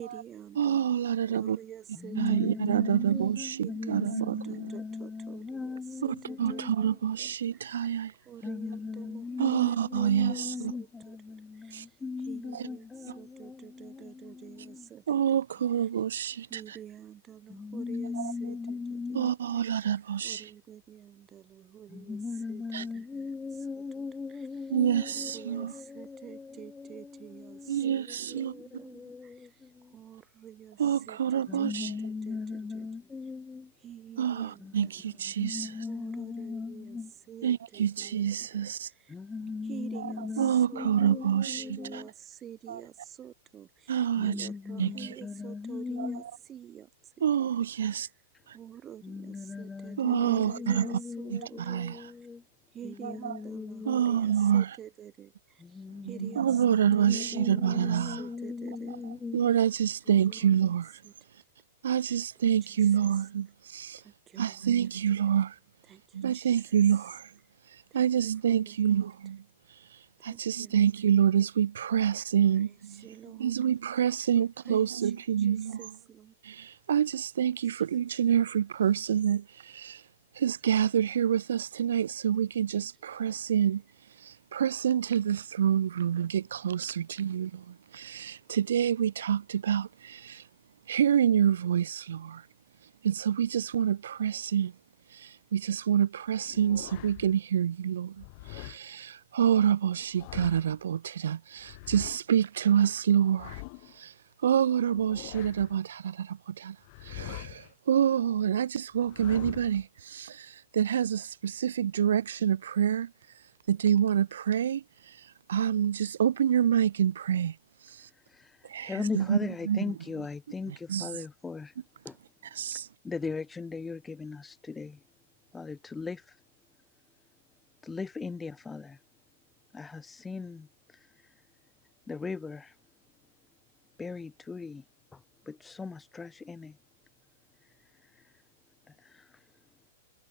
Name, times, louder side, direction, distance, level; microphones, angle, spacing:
voice 1, 0.0-0.9 1.3-2.6 3.6-7.7 8.2-10.4 11.1-11.2 11.6-11.7 12.3-15.2 16.5-18.1 18.4-18.6 18.9-19.2 20.2-22.2 22.5-22.6 22.9-23.3 25.1-29.5 29.9-31.4 32.3-32.4 32.7-32.9 33.8-35.0 35.9-37.0 37.3-38.7 39.0-39.1 39.7-40.3 40.7-40.9 41.6-46.2 46.5-46.9 47.2-47.5 48.5-51.8 52.7-55.3 56.0-58.9 60.2-60.3 60.6-60.7 61.0-61.1 63.0-63.1 64.0-64.7 65.9-66.5 67.9-69.0 70.3-70.9 73.0-73.5 74.3-76.3, right 10 dB, 15° right, 2.7 m, -49 dB
voice 2, 0.6-1.6 2.2-4.7 6.0-8.1 9.4-10.7 11.7-11.8 12.5-12.7 15.1-16.8 18.2-18.3 19.1-20.5 22.7-22.8 24.7-25.7 27.7-28.5 30.8-31.9 34.2-35.7 37.4-38.9 40.0-42.0 42.7-42.8 43.9-44.5 44.8-45.1 46.0-46.1 47.2-48.1 48.5-48.6 50.0-51.0 51.3-52.1 53.0-53.4 53.9-54.8 56.0-58.2 59.3-61.0 61.8-64.0 64.4-65.6 66.1-67.3 67.9-69.4 70.2-76.0 76.4-80.0 80.4-83.8 84.2-90.4 90.9-92.4 93.0-94.7 95.1-103.6 104.0-104.1 104.4-106.8 107.0-113.1 113.7-117.6 117.9-118.1 118.7-119.4 119.7-119.8 120.9-121.1 122.5-122.9, right 9 dB, 80° right, 0.6 m, -27 dB
voice 3, 1.9-7.0 8.4-14.9 17.5-19.6 21.9-30.0 31.5-33.7 34.6-37.1 39.1-42.1 44.2-46.2 48.3-48.4 49.0-52.4 52.8-54.0 55.6-59.6 60.3-60.4 118.0-121.8 122.0-122.2 123.0-125.0 125.5-126.4 127.8-129.0 129.7-131.4 132.1-132.8 134.0-136.8 137.6-138.4 138.9-139.6, left 4 dB, 5° left, 0.7 m, -39 dB
sound 1, 96.4-97.3 98.2-98.8 99.9-100.8 101.6-102.2 103.1-104.0 104.8-105.8 106.8-107.7 108.9-109.8, left 29 dB, 35° left, 1.0 m, -44 dB
hypercardioid pair, 170°, 0 cm